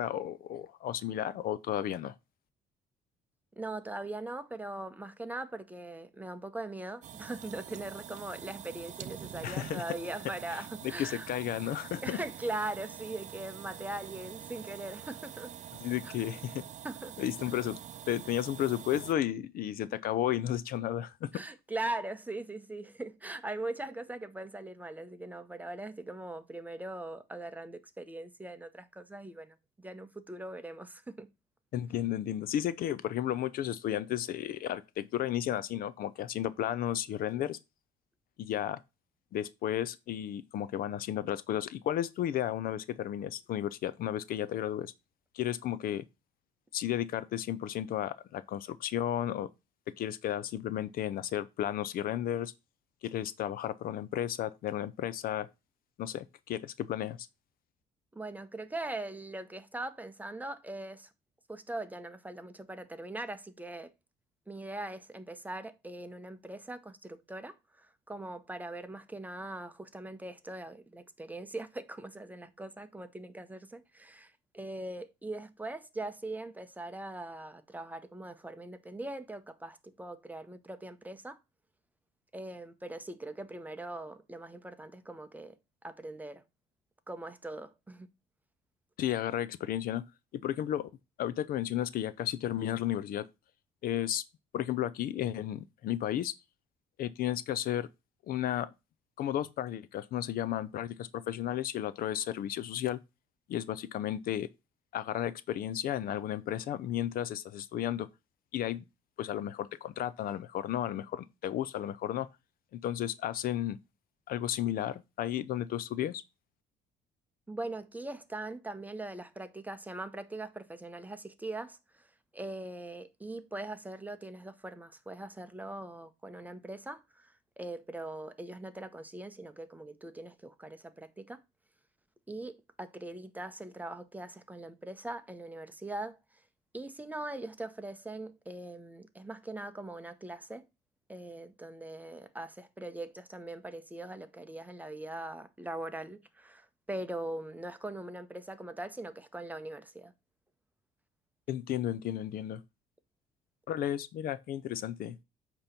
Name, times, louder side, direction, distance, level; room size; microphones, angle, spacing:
voice 1, 0.0-2.1 9.4-9.9 10.8-12.2 15.7-16.6 17.2-17.8 18.1-21.3 31.7-37.6 38.4-38.8 39.3-44.9 45.3-46.0 46.7-49.5 50.0-52.5 53.0-55.5 56.0-57.2 89.0-90.0 90.3-90.9 91.2-93.3 93.8-94.2 94.5-96.3 97.0-97.9 98.3-98.7 99.2-103.0 103.5-104.5 104.9-108.1 108.5-108.8 109.2-112.3 112.7-113.8 114.3-116.2 151.5-152.6 153.7-155.2, left 11 dB, 60° left, 0.5 m, -33 dB
voice 2, 3.6-11.4 12.0-15.5 16.0-16.1 16.8-17.2 21.3-31.3 58.1-61.1 61.5-63.9 64.5-81.4 82.3-85.5 85.8-86.4 87.1-88.1 117.5-122.1 122.3-131.4 132.3-136.2 136.7-140.6 141.1-150.1, right 2 dB, 10° right, 0.7 m, -41 dB
sound 1, 7.0-19.1, right 10 dB, 45° right, 0.5 m, -46 dB
8.5 x 3.0 x 5.7 m
cardioid pair, 110°, 17 cm